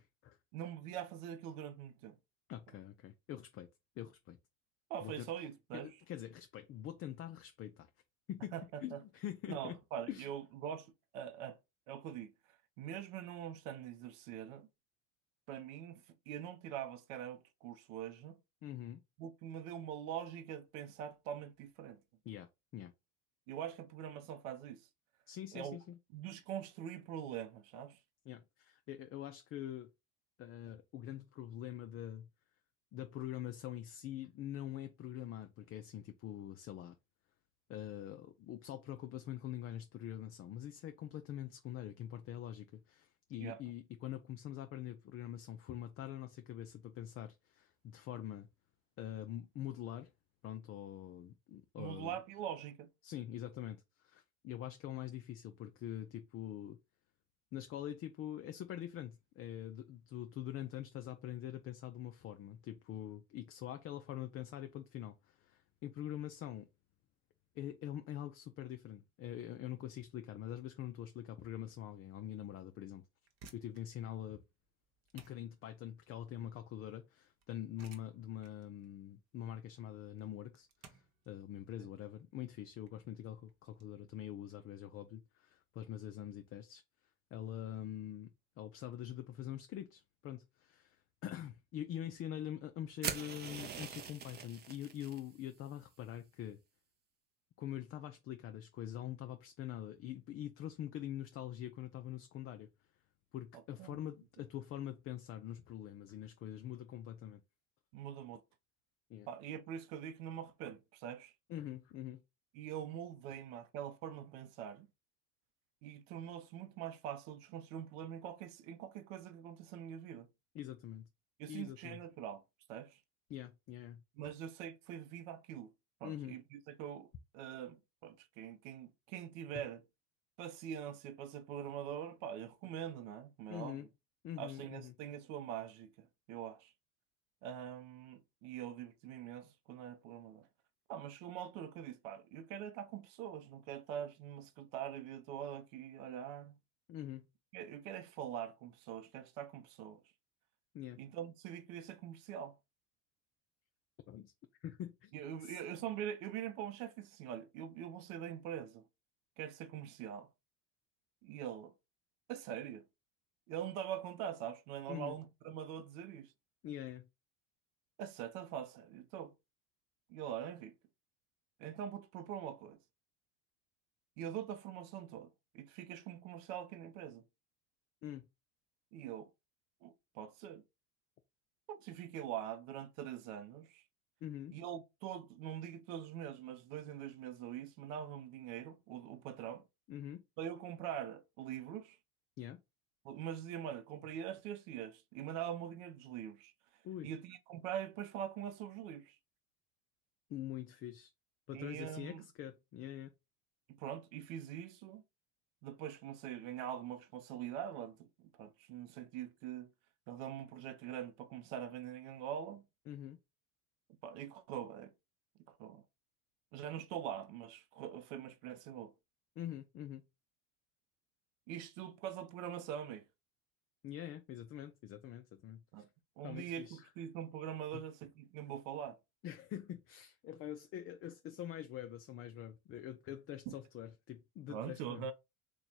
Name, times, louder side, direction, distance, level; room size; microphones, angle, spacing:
voice 1, 0.0-0.4 2.5-3.7 4.0-4.4 5.0-5.3 5.7-7.9 8.3-8.5 8.8-9.8 10.1-10.3 18.6-19.0 22.3-22.5 22.7-22.9 25.3-26.0 28.3-29.9 30.4-32.3 32.9-37.0 37.7-48.5 49.0-50.1 50.4-52.2 53.0-56.8 57.5-66.7 67.6-73.0 73.5-74.4 75.1-86.8 87.3-88.3 88.6-91.0 91.2-96.6 97.6-102.7 103.3-107.4 109.1-109.3 111.5-112.2 120.5-121.1 121.5-122.0 123.3-124.0 126.0-126.4 133.5-133.9 134.2-134.9 146.9-147.3 150.7-151.0 154.1-154.3 154.6-155.1 155.4-155.6 164.9-165.2 166.6-167.1 178.0-178.3 184.2-184.6 189.9-190.2 192.4-192.6 196.8-197.1 200.3-201.1 201.5-203.1 212.9-213.2 219.4-220.1 223.8-225.6 226.2-226.9 227.7-227.8 229.2-235.1, left 11 dB, 35° left, 0.4 m, -45 dB
voice 2, 0.5-2.2 4.9-5.9 8.5-9.0 9.5-11.6 11.9-12.3 12.8-14.7 15.5-16.0 16.3-18.4 19.2-22.0 23.5-24.8 25.5-25.8 26.1-28.0 43.4-43.6 51.8-52.9 103.8-104.0 107.9-108.4 109.3-111.3 112.6-114.9 115.8-120.3 121.4-122.4 122.7-123.0 124.2-125.7 126.0-129.8 130.4-133.9 134.4-136.7 137.4-140.5 140.9-146.6 147.5-150.0 151.0-152.5 155.1-158.8 159.4-160.3 161.2-161.7 162.3-162.8 163.5-166.3 168.0-169.3 170.1-170.7 171.6-172.8 174.2-175.3 175.5-177.2 178.9-179.3 179.8-180.6 181.7-183.8 184.5-189.6 190.4-192.0 193.0-196.5 197.0-199.2 201.5-202.3 203.7-205.0 205.6-209.7 210.1-212.6 214.0-214.9 215.5-215.8 216.5-218.9 221.5-223.0 225.7-225.9 226.2-229.0 233.5-233.6 234.5-235.1, right 10 dB, 70° right, 0.7 m, -44 dB
sound 1, 73.1-83.9, right 4 dB, 40° right, 1.0 m, -63 dB
sound 2, 93.0-95.2, right 7 dB, 25° right, 0.5 m, -42 dB
2.9 x 2.3 x 4.0 m
hypercardioid pair, 90°, 38 cm